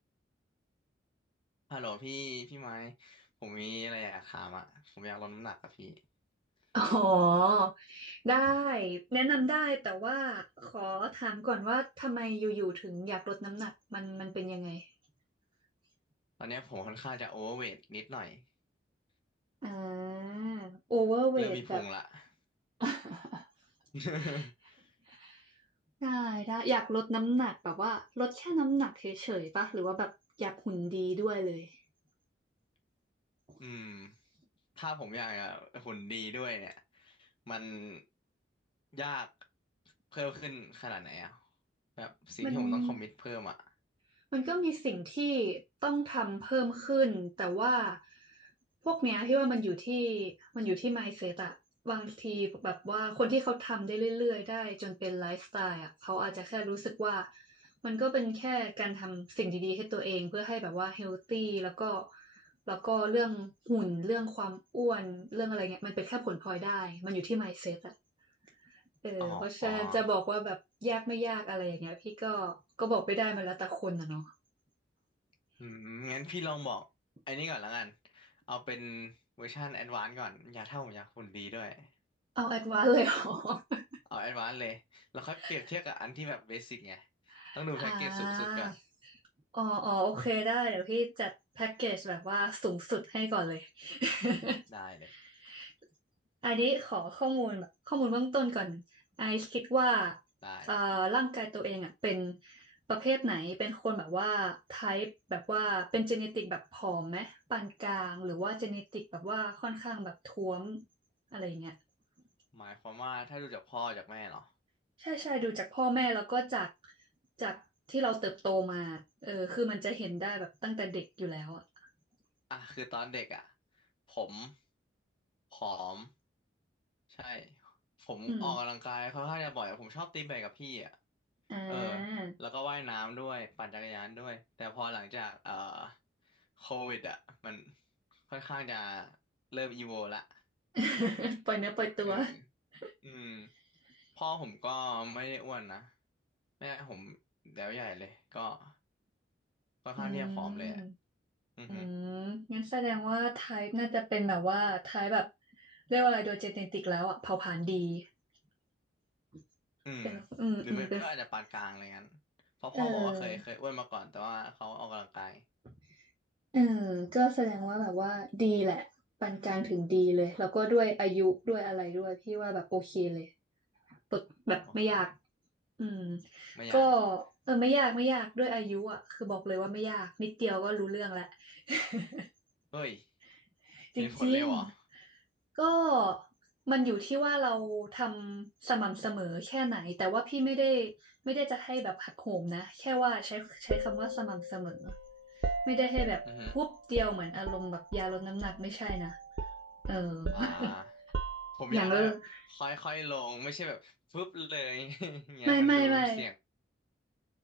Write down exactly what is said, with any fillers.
ฮัลโหลพี่พี่ไม้ผมมีอะไรอยากถามอ่ะผมอยากลดน้ำหนักอะพี่อ๋อได้แนะนำได้แต่ว่าขอถามก่อนว่าทำไมอยู่ๆถึงอยากลดน้ำหนักมันมันเป็นยังไงตอนเนี้ยผมค่อนข้างจะโอเวอร์เวทนิดหน่อยอ่าโอเวอร์เวเริ่มทแบบ มีพุงละ ได้ได้อยากลดน้ำหนักแบบว่าลดแค่น้ำหนักเฉยๆปะหรือว่าแบบอยากหุ่นดีด้วยเลยอืมถ้าผมอยากจะหุ่นดีด้วยเนี่ยมันยากเพิ่มขึ้นขนาดไหนอ่ะแบบสิ่งมันที่ผมต้องคอมมิตเพิ่มอ่ะมันก็มีสิ่งที่ต้องทำเพิ่มขึ้นแต่ว่าพวกเนี้ยที่ว่ามันอยู่ที่มันอยู่ที่ mindset อะบางทีแบบว่าคนที่เขาทำได้เรื่อยๆได้จนเป็นไลฟ์สไตล์อะเขาอาจจะแค่รู้สึกว่ามันก็เป็นแค่การทำสิ่งดีๆให้ตัวเองเพื่อให้แบบว่าเฮลตี้แล้วก็แล้วก็เรื่องหุ่นเรื่องความอ้วนเรื่องอะไรเงี้ยมันเป็นแค่ผลพลอยได้มันอยู่ที่ mindset อะ เอออ๋เพราะฉะนั้นจะอบอกว่าแบบยากไม่ยากอะไรอย่างเงี้ยพี่ก็ก็บอกไม่ได้มันแล้วแต่คนนะเนาะอืมงั้นพี่ลองบอกไอ้นี่ก่อนแล้วกันเอาเป็นเวอร์ชันแอดวานซ์ก่อนอยากถ้าผมอยากหุ่นดีด้วย เอาแอดวานซ์เลยเหรอ เอาแอดวานซ์เลยแล้วค่อยเปรียบเทียบกับอันที่แบบเบสิกไงต้องดู อ่แพ็กเกจสูงสุดาก่อนอ๋ออ๋อโอเคได้เดี๋ยวพี่จัดแพ็กเกจแบบว่าสูงสุดให้ก่อนเลย ได้เลย อันนี้ขอข้อมูลแบบข้อมูลเบื้องต้นก่อนไอซ์คิดว่าได้เอ่อร่างกายตัวเองอ่ะเป็นประเภทไหนเป็นคนแบบว่าไทป์แบบว่าเป็นเจเนติกแบบผอมไหมปานกลางหรือว่าเจเนติกแบบว่าค่อนข้างแบบท้วมอะไรอย่างเงี้ย หมายความว่าถ้าดูจากพ่อจากแม่เหรอใช่ใช่ดูจากพ่อแม่แล้วก็จากจากที่เราเติบโตมาเออคือมันจะเห็นได้แบบตั้งแต่เด็กอยู่แล้วอ่ะอ่ะคือตอนเด็กอ่ะผมผอมใช่ผมอืมออกกำลังกายค่อนข้างจะบ่อยผมชอบตีแบดกับพี่อ่ะอ่เออาแล้วก็ว่ายน้ำด้วยปั่นจักรยานด้วยแต่พอหลังจากเอ่อโควิดอ่ะมันค่อนข้างจะเริ่มอีโวละปล่อยเนื้อปล่อยตัเออวอืมพ่อผมก็ไม่ได้อ้วนนะแม่ผมเดี๋ยวใหญ่เลยก็ค่อนอืข้างที่จะผอมเลยอะมอือือฮึ มงั้นแสดงว่าไทป์น่าจะเป็นแบบว่าไทป์แบบเรียกว่าอะไรโดยเจเนติกแล้วอ่ะเผ่าผลาญดีอืมเป็นอืมหรือไม่อืมเป็นก็อาจจะปานกลางอะไรงั้นเพราะเพ่อบอกว่าเคยเคออยอ้วนมาก่อนแต่ว่าเขาออกกำลังกายเออก็แสดงว่าแบบว่าดีแหละปานกลางถึงดีเลยแล้วก็ด้วยอายุด้วยอะไรด้วยพี่ว่าแบบโอเคเลยปดแบบโอเคไม่ยาก อืมก็ไม่อยากเออไม่ยากไม่ยากด้วยอายุอ่ะคือบอกเลยว่าไม่ยากนิดเดียวก็รู้เรื่องแล้ว เฮ้ย จเห็นผลริงเร็วเหรอๆก็มันอยู่ที่ว่าเราทำสม่ำเสมอแค่ไหนแต่ว่าพี่ไม่ได้ไม่ได้จะให้แบบหักโหมนะแค่ว่าใช้ใช้คำว่าสม่ำเสมอไม่ได้ให้แบบอือฮึพุบเดียวเหมือนอารมณ์แบบยาลดน้ำหนักไม่ใช่นะเออ อ่าผม อย่างละอยากได้แบบค่อยๆลงไม่ใช่แบบฟึบเลยอย่างเงี้ยไม่มันดูไม่ไม่ เสี่ยง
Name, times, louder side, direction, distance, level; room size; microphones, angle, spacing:
voice 1, 1.7-5.9 16.4-18.4 21.4-22.3 23.9-24.8 33.6-34.1 34.8-38.0 38.9-39.3 40.1-41.4 42.0-43.5 69.2-70.0 75.6-76.8 77.3-81.9 84.1-88.7 94.7-95.1 100.4-100.7 112.5-114.5 122.5-123.5 124.1-124.5 125.5-126.1 127.1-127.7 128.0-130.9 131.7-132.0 132.4-136.0 136.6-137.2 137.4-137.6 138.3-139.1 139.5-140.2 142.0-142.4 143.0-143.5 144.2-145.9 146.6-147.2 147.4-148.7 149.8-150.8 151.6-151.9 159.8-160.2 160.6-162.1 162.6-165.4 174.9-175.0 176.5-176.8 182.7-183.0 184.0-184.7 196.3-196.5 200.3-200.9 201.6-202.1 202.5-206.3, left 3 dB, 30° left, 0.9 m, -40 dB
voice 2, 6.7-14.9 19.6-21.8 22.8-23.4 24.2-24.4 25.1-25.4 26.0-30.1 30.4-31.8 42.4-43.0 44.3-48.5 48.8-51.6 51.9-67.9 69.0-74.2 82.4-83.8 85.4-85.5 87.3-88.7 89.5-94.6 95.0-95.7 96.4-98.8 99.2-100.2 100.7-110.8 111.3-111.7 115.0-116.7 117.4-117.6 117.9-121.6 128.3-128.6 131.5-132.3 140.7-142.3 142.8-142.9 150.0-150.9 151.7-155.3 155.6-158.1 160.0-161.1 162.7-163.4 166.5-168.9 169.2-173.3 174.1-175.1 175.8-182.3 183.7-184.7 185.5-186.3 186.7-194.9 195.3-196.2 196.5-199.2 199.9-200.7 201.7-202.2 205.5-206.2, right 2 dB, 30° right, 0.6 m, -33 dB
sound 1, 193.7-198.1 198.4-198.6 198.9-201.9, right 2 dB, 70° right, 0.5 m, -37 dB
4.6 x 2.3 x 4.0 m
head